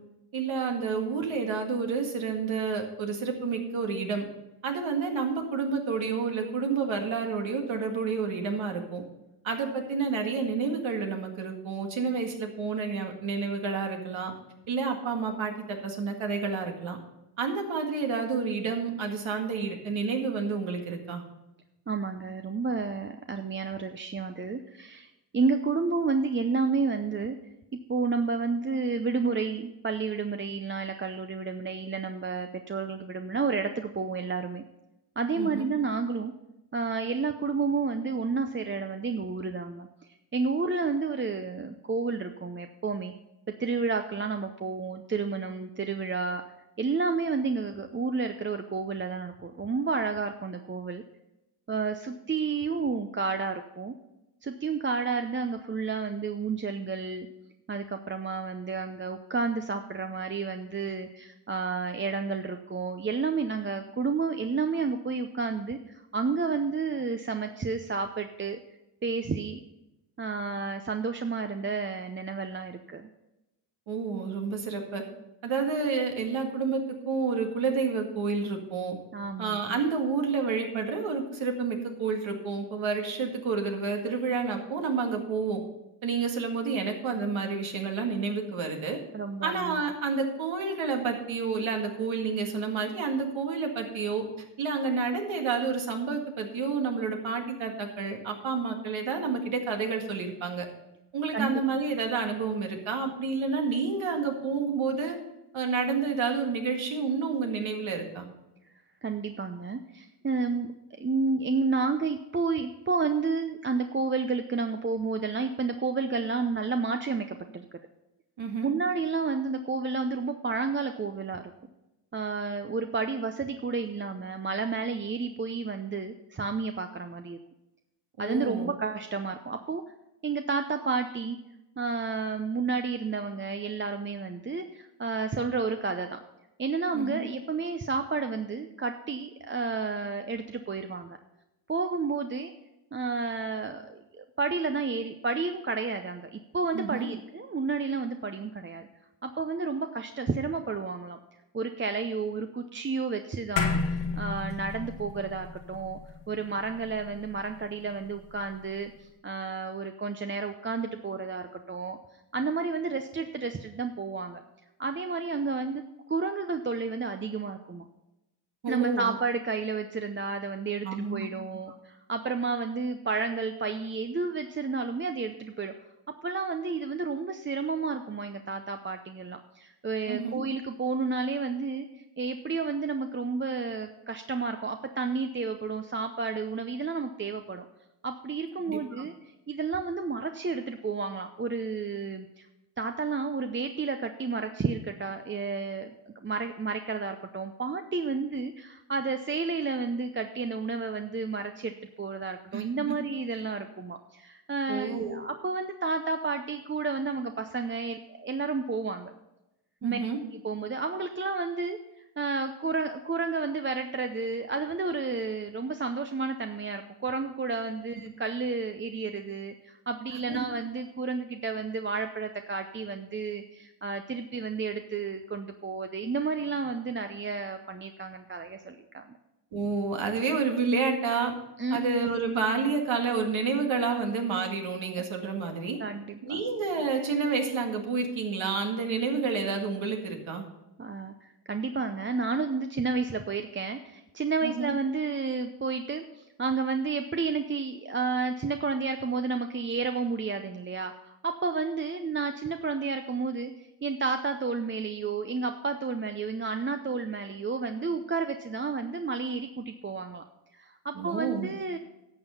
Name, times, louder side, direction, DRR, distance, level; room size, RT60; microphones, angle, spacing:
voice 1, 0.3-4.3 4.6-9.0 9.4-14.3 14.7-17.0 17.4-21.2 35.4-35.7 73.9-75.0 75.4-79.0 79.4-85.6 86.0-89.0 89.4-94.2 94.6-100.7 101.1-105.2 105.5-108.3 118.4-118.7 128.2-128.7 136.9-137.3 146.7-147.1 168.6-169.1 170.8-171.2 180.1-180.4 188.7-188.8 202.5-203.0 204.7-205.2 209.8-210.2 220.3-220.5 229.5-231.3 231.7-235.8 236.2-240.4 244.4-244.7 260.9-261.5, right 5 dB, 75° right, 3 dB, 2.0 m, -29 dB
voice 2, 21.9-27.4 27.9-34.6 35.2-36.3 36.7-39.9 40.3-43.1 43.6-46.4 46.8-51.0 51.7-53.9 54.4-57.3 57.7-68.6 69.0-69.6 70.2-73.1 79.1-79.6 89.1-89.8 101.3-101.6 109.0-110.7 111.0-117.6 118.6-121.5 122.1-127.4 128.2-129.8 130.2-131.4 131.8-136.2 136.6-141.2 141.7-142.5 142.9-148.9 149.2-151.2 151.5-156.0 156.3-162.0 162.3-164.4 164.8-167.9 168.7-175.7 176.2-187.7 188.0-189.1 189.5-192.5 192.8-195.9 196.2-209.1 209.8-210.0 210.3-211.8 212.2-229.2 231.6-232.1 235.8-236.4 240.8-260.2 260.5-261.8, right 4 dB, 25° right, 7 dB, 0.6 m, -31 dB
sound 1, 153.6-158.2, left 4 dB, 65° left, 1.4 m, -33 dB
11.5 x 7.0 x 5.6 m, 0.92 s
cardioid pair, 65°, 47 cm